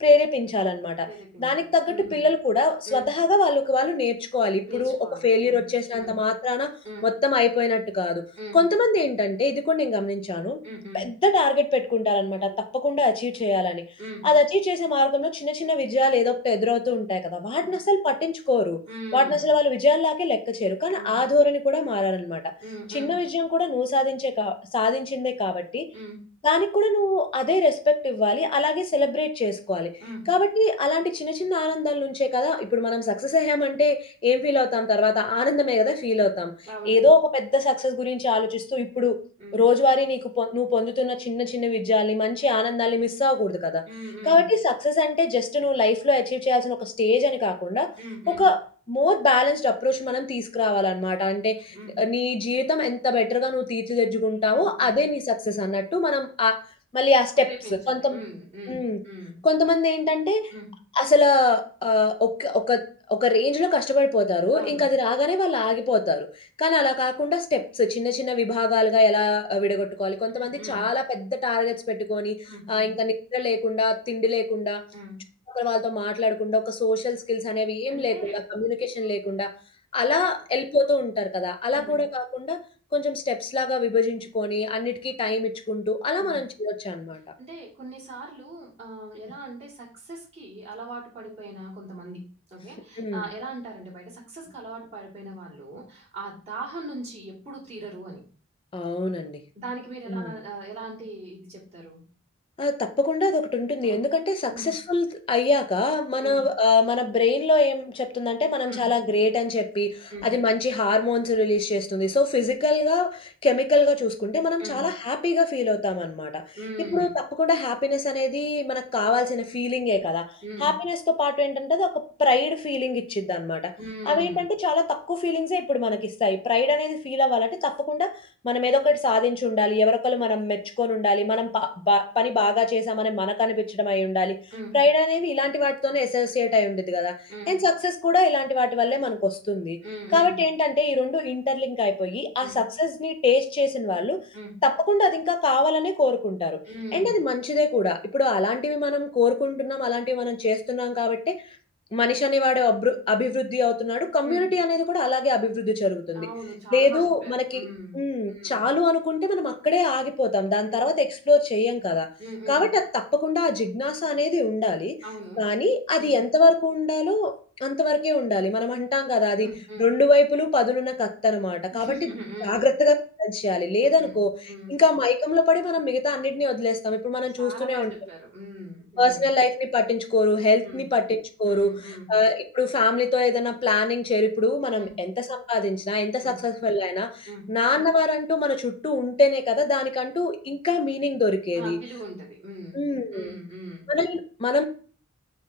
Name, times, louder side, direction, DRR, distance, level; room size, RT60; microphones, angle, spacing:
voice 1, 0.0-1.1 1.4-6.7 7.0-8.2 8.5-10.6 10.9-13.8 14.2-18.8 19.1-22.4 22.9-25.9 26.4-29.9 30.3-36.5 36.9-39.2 39.5-43.8 44.3-47.9 48.3-48.6 48.9-56.6 56.9-58.2 58.7-59.0 59.4-60.5 61.0-62.8 63.1-66.3 66.6-74.8 75.5-79.5 79.9-82.6 82.9-87.2 93.0-93.2 98.7-99.4 100.1-100.3 102.6-116.4 116.9-120.3 120.6-123.7 124.1-128.1 128.4-134.4 134.7-137.2 137.5-139.8 140.1-144.2 144.6-146.6 146.9-151.4 151.9-156.3 156.7-157.7 157.9-162.1 162.5-164.9 165.4-167.3 167.6-169.5 169.8-172.0 172.4-174.3 174.7-177.9 179.0-181.7 182.1-191.8 192.7-193.3 193.9-194.6, left 3 dB, 25° left, 8 dB, 0.4 m, -23 dB
voice 2, 1.0-2.2 2.9-3.0 4.6-5.6 5.9-6.1 6.8-7.1 8.4-8.6 10.6-11.0 12.4-12.6 14.0-14.2 18.9-19.5 20.9-21.1 22.6-23.1 25.9-26.2 30.0-30.2 36.7-37.1 39.4-39.6 43.9-44.4 48.0-48.4 51.7-51.9 54.5-55.0 57.4-59.4 60.5-60.7 64.5-64.9 70.3-70.8 72.4-72.9 74.9-75.2 77.9-78.4 81.7-81.9 86.2-86.3 87.4-92.2 92.5-98.2 99.5-102.0 104.5-104.7 106.2-106.4 108.7-108.8 110.1-110.3 114.6-114.8 116.5-117.1 120.4-120.7 123.8-124.5 134.5-134.7 137.3-137.5 139.8-140.4 142.4-142.6 144.3-144.5 146.6-147.1 154.2-154.4 156.1-158.0 158.3-158.6 160.6-160.8 162.2-162.6 165.0-165.5 166.0-166.1 169.4-169.9 171.7-172.6 173.9-174.2 174.5-174.7 177.4-179.2 180.6-180.8 181.5-182.1 184.7-184.9 186.2-186.4 187.3-187.4 191.5-192.8 193.1-193.9, right 1 dB, 30° right, -7 dB, 1.9 m, -39 dB
5.5 x 2.1 x 3.6 m, 0.40 s
head